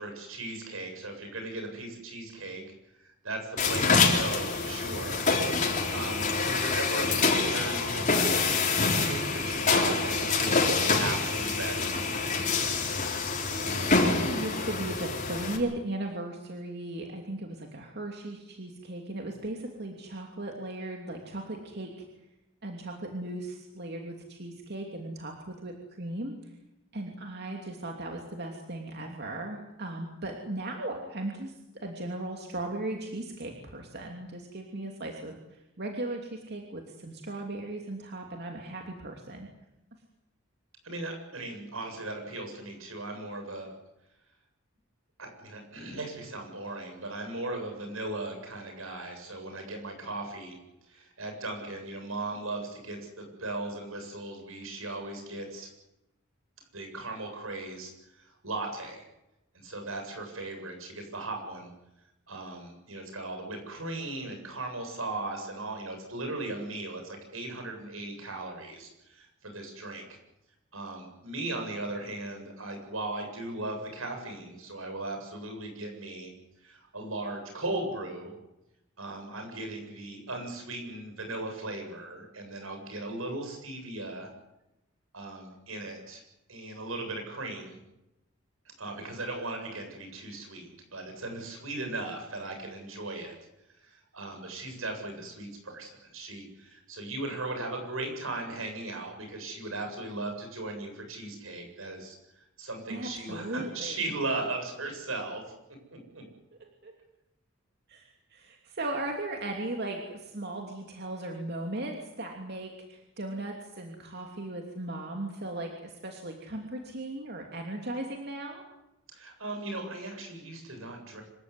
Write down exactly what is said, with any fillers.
It's cheesecake, so if you're going to get a piece of cheesecake, that's the place to go, for sure. Um, This would be the thirtieth anniversary. I think it was like a Hershey's cheesecake, and it was basically chocolate layered, like chocolate cake and chocolate mousse layered with cheesecake and then topped with whipped cream. And I just thought that was the best thing ever. Um, but now I'm just a general strawberry cheesecake person. Just give me a slice of regular cheesecake with some strawberries on top, and I'm a happy person. I mean, that, I mean, honestly, that appeals to me too. I'm more of a, I mean, it makes me sound boring, but I'm more of a vanilla kind of guy. So when I get my coffee at Dunkin', you know, Mom loves to get the bells and whistles. We, she always gets the caramel craze latte, and so that's her favorite. She gets the hot one. Um, you know, it's got all the whipped cream and caramel sauce and all. You know, it's literally a meal. It's like eight hundred eighty calories for this drink. Um, me, on the other hand, I, while I do love the caffeine, so I will absolutely get me a large cold brew. Um, I'm getting the unsweetened vanilla flavor, and then I'll get a little stevia um, in it, and a little bit of cream, uh, because I don't want it to get to be too sweet, but it's sweet enough that I can enjoy it. Um, but she's definitely the sweets person. And she, so you and her would have a great time hanging out, because she would absolutely love to join you for cheesecake. That is something she she loves herself. So are there any like small details or moments that make donuts and coffee with Mom feel like especially comforting or energizing now? Um, you know, I actually used to not drink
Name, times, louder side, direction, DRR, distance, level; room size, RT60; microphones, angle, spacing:
voice 1, 0.0-2.6 2.9-5.2 5.6-8.1 8.4-11.9 40.8-43.7 45.2-50.6 50.9-55.7 56.7-59.0 59.6-61.7 62.3-70.2 70.7-76.3 76.6-78.3 79.0-84.3 85.1-86.2 86.5-87.8 88.8-93.4 93.8-105.4 105.9-106.2 119.1-121.2, right 2 dB, 85° right, 4 dB, 7.7 m, -37 dB
sound 1, 3.6-15.6, left 4 dB, 40° left, 4.3 m, -26 dB
voice 2, 13.5-22.1 22.6-26.3 26.9-35.4 35.8-39.5 102.9-104.0 106.8-107.0 107.9-118.6, right 1 dB, 55° right, 2 dB, 2.9 m, -37 dB
26.0 x 16.0 x 9.8 m, 0.92 s
head